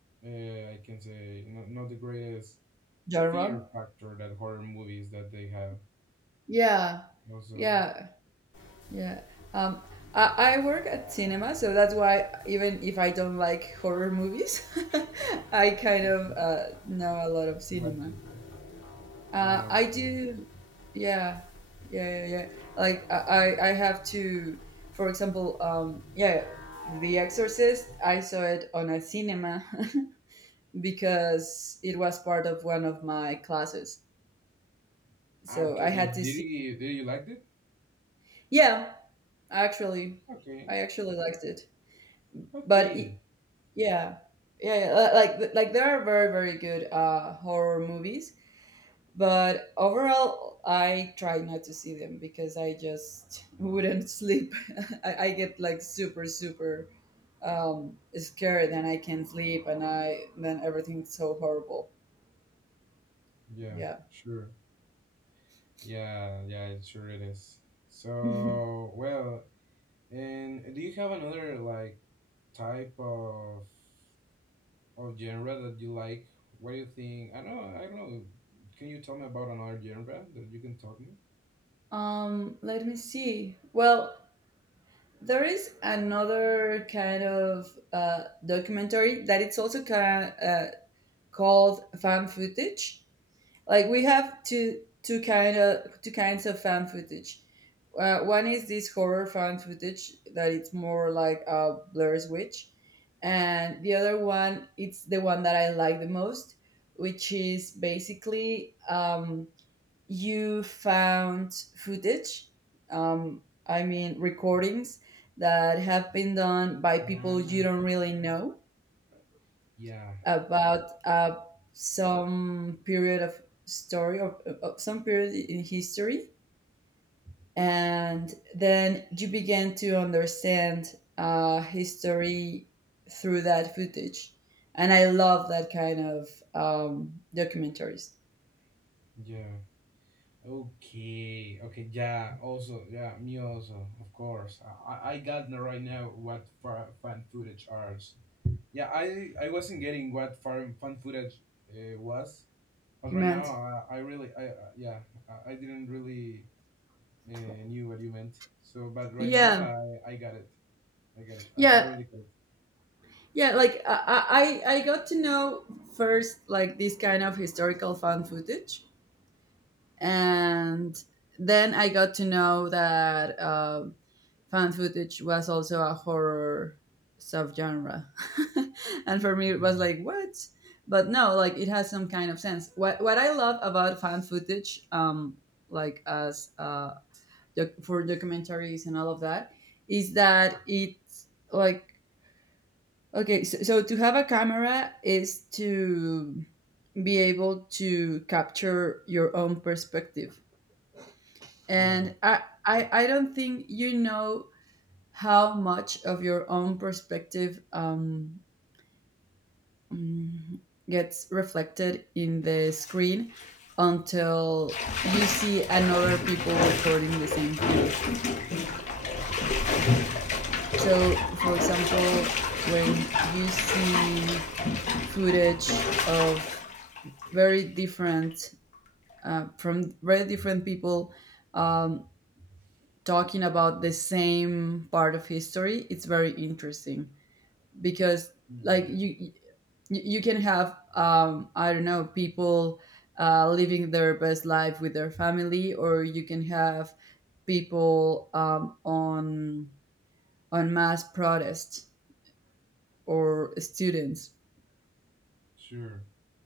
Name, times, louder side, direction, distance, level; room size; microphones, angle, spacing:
voice 1, 0.2-2.5 3.3-5.8 7.3-7.8 16.0-16.5 17.7-18.4 19.3-20.2 35.5-37.4 40.3-40.8 42.5-43.1 63.5-63.9 64.1-64.5 65.8-67.6 67.9-69.5 70.1-72.0 72.5-73.6 75.0-76.2 76.6-81.2 117.0-117.6 119.1-119.2 119.8-120.3 139.2-139.6 140.4-148.1 148.7-151.4 151.7-152.4 153.0-156.5 157.3-158.3 158.6-160.5 161.1-162.2 179.6-179.8 201.8-202.0 219.8-220.1 238.5-238.7 255.6-256.0, right 1 dB, 50° right, 1.0 m, -38 dB
voice 2, 3.1-3.6 6.5-7.1 7.6-8.1 8.9-9.2 9.5-9.9 10.1-18.1 19.3-20.5 20.9-21.5 21.9-24.6 25.0-26.6 26.9-30.1 30.7-33.9 35.6-36.3 38.5-39.0 39.5-40.2 40.7-41.6 42.3-43.1 43.8-44.2 44.6-48.3 49.2-56.8 57.4-61.8 63.7-64.0 68.2-68.6 81.9-84.2 85.2-90.8 91.3-93.0 93.7-97.4 97.9-102.6 103.2-106.4 107.0-109.5 110.1-112.4 112.9-113.4 113.7-114.9 115.4-118.6 120.2-123.4 123.7-126.3 127.6-130.9 131.2-132.6 133.1-134.3 134.7-138.1 148.4-148.6 153.1-153.5 159.2-159.7 161.4-162.0 163.3-168.8 170.0-171.0 171.4-173.9 174.5-176.7 177.3-180.5 180.9-185.3 185.7-187.0 187.6-189.5 189.9-190.9 191.5-191.8 193.1-196.5 197.0-200.3 201.0-201.1 201.4-204.4 205.1-208.4 209.9-210.6 210.9-213.5 213.8-218.0 220.8-222.4 222.7-224.4 225.1-226.6 227.0-228.5 229.2-231.2 231.5-232.0 233.1-237.1 237.7-238.3 238.6-239.3 239.9-242.8 243.2-246.9 247.5-249.7 250.5-251.8 253.1-254.3, right 3 dB, 20° right, 0.5 m, -27 dB
sound 1, 8.5-28.2, left 1 dB, 80° left, 1.5 m, -48 dB
Bathtub (filling or washing), 212.5-212.9 213.4-213.5 214.7-227.8 228.2-228.3, left 5 dB, 40° left, 0.5 m, -29 dB
sound 2, 218.6-226.4, right 2 dB, 85° right, 0.8 m, -41 dB
4.0 x 2.5 x 3.6 m
head